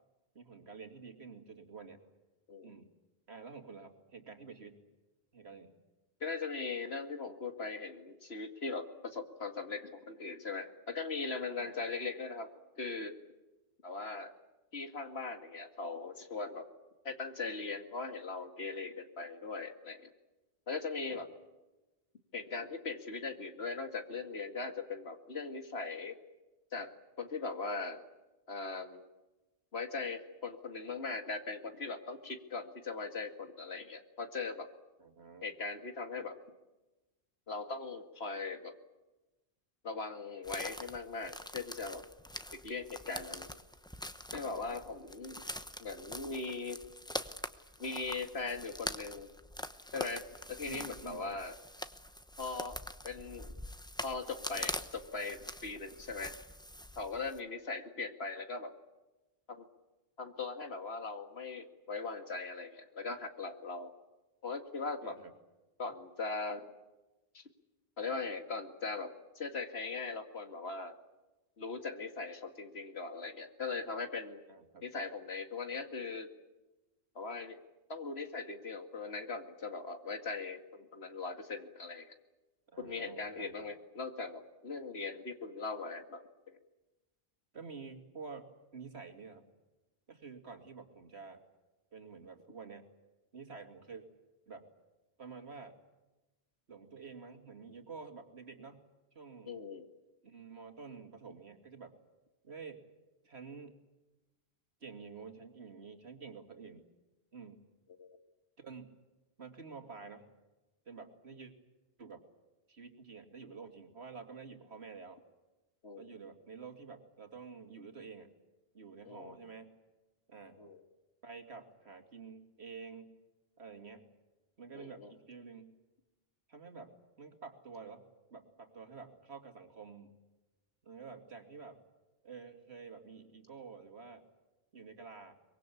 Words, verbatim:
มีผลการเรียนที่ดีขึ้นจนถึงทุกวันเนี้ยอืมอืมอ่าแล้วของคุณล่ะครับเหตุการณ์ที่เปลี่ยนชีวิตเหตุการณ์อะไรก็น่าจะมีเรื่องที่ผมพูดไปเห็นชีวิตที่แบบประสบความสำเร็จของคนอื่นใช่ไหมแล้วก็มีแรงบันดาลใจเล็กๆด้วยนะครับคือแบบว่าที่ข้างบ้านอย่างเงี้ยเขาชวนแบบให้ตั้งใจเรียนเพราะว่าเห็นเราเกเรเกินไปด้วยอะไรเงี้ยแล้วก็จะมีแบบเหตุการณ์ที่เปลี่ยนชีวิตอย่างอื่นด้วยนอกจากเรื่องเรียนก็อาจจะเป็นแบบเรื่องนิสัยจากคนที่แบบว่าอ่าไว้ใจคนคนหนึ่งมากๆกลายเป็นคนที่แบบต้องคิดก่อนที่จะไว้ใจคนอะไรอย่างเงี้ยพอเจอแบบ อ่เหตุาการณ์ที่ทำให้แบบเราต้องคอยแบบระวังไว้ให้มากๆเพื่อที่จะแบบหลีกเลี่ยงเหตุการณ์นั้นซึ่งแบบว่าผมเหมือนมีมีแฟนอยู่คนหนึ่งใช่ไหมแล้วทีนี้เหมือนแบบว่าพอเป็นพอเราจบไปจบไปปีหนึ่งใช่ไหมเขาก็เริ่มมีนิสัยที่เปลี่ยนไปแล้วก็แบบทำทำตัวให้แบบว่าเราไม่ไว้วางใจอะไรเงี้ยแล้วก็หักหลังเรา ผมก็คิดว่าแบบอ่าครับก่อนจะเขาเรียกว่าไงก่อนจะแบบเชื่อใจใครง่ายเราควรแบบว่ารู้จากนิสัยเขาจริงๆก่อนอะไรเงี้ยก็เลยทำให้เป็นอ่าครับนิสัยผมในทุกวันนี้ก็คือแบบว่าต้องรู้นิสัยจริงๆของคนคนนั้นก่อนถึงจะแบบว่าไว้ใจคนคนนั้นร้อยเปอร์เซ็นต์อะไรเงี้ยอ่าคุณมีเหตุการณ์อื่นบ้างไหมครับ นอกจากแบบเรื่องเรียนที่คุณเล่ามาแบบก็มีพวกนิสัยเนี่ยครับก็คือก่อนที่แบบผมจะเป็นเหมือนแบบทุกวันเนี้ยนิสัยผมเคยแบบประมาณว่าหลงตัวเองมั้งเหมือนมีอีโก้แบบเด็กๆเนาะช่วงอืมอืมมต้นประถมเนี้ยก็จะแบบเฮ้ยฉันเก่งอย่างงู้นฉันเก่งอย่างนี้ฉันเก่งกว่าคนอื่นอืมจนมาขึ้นมปลายเนาะจนแบบได้อยู่อยู่กับชีวิตจริงๆอ่ะได้อยู่กับโลกจริงเพราะว่าเราก็ไม่ได้อยู่กับพ่อแม่แล้ว อืมเราอยู่ในแบบในโลกที่แบบเราต้องอยู่ด้วยตัวเองอ่ะอยู่ในหอใช่ไหมอ่าอืมไปกับหากินเองอะไรอย่างเงี้ยมันก็เป็นแบบอืมอืมอีกฟิลหนึ่งทำให้แบบมันก็ปรับตัวเนาะแบบปรับตัวให้แบบเข้ากับสังคมมันก็แบบจากที่แบบเออเคยแบบมีอีโก้หรือว่าอยู่ในกะลา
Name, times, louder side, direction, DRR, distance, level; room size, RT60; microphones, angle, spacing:
voice 1, 0.3-2.0 2.6-2.9 3.3-4.8 5.3-5.7 11.6-11.7 21.1-21.2 35.0-35.5 44.4-44.8 50.6-51.4 65.0-65.3 74.5-74.8 82.7-83.6 87.5-89.4 90.1-91.4 91.9-92.9 93.3-94.0 94.5-94.7 95.2-95.7 96.7-98.8 99.1-99.5 100.2-101.9 102.4-102.8 103.2-103.8 104.8-106.9 107.3-107.6 108.6-108.9 109.4-110.3 110.9-111.5 112.0-112.2 112.7-115.2 115.9-118.3 118.7-119.7 120.3-120.6 121.2-123.2 123.6-124.0 124.6-125.7 126.5-126.9 127.2-128.0 128.3-130.1 130.8-131.8 132.2-134.2 134.7-135.4, right 5 dB, 85° right, 5 dB, 2.8 m, -49 dB
voice 2, 6.2-12.5 12.8-13.1 13.8-14.3 14.7-16.7 17.0-20.1 20.7-21.3 22.3-26.2 26.7-28.0 28.5-29.0 29.7-34.7 35.4-36.4 37.5-38.7 39.8-42.0 42.5-43.5 44.3-45.4 45.8-46.8 47.8-49.3 49.9-51.6 52.4-53.5 54.0-56.3 57.0-58.7 59.5-59.6 60.2-63.9 64.4-65.1 65.8-66.6 67.3-67.4 68.0-69.1 69.4-71.0 71.6-74.4 74.8-76.3 77.2-77.6 77.9-82.1 82.8-86.6 99.5-99.9 107.9-108.2 115.8-116.1 119.0-119.4 120.6-120.8 124.7-125.1, left 4 dB, 80° left, 6 dB, 2.3 m, -40 dB
sound 1, 40.4-57.4, left 1 dB, 5° left, 0.9 m, -44 dB
24.0 x 22.5 x 8.5 m, 1.1 s
omnidirectional pair, 1.1 m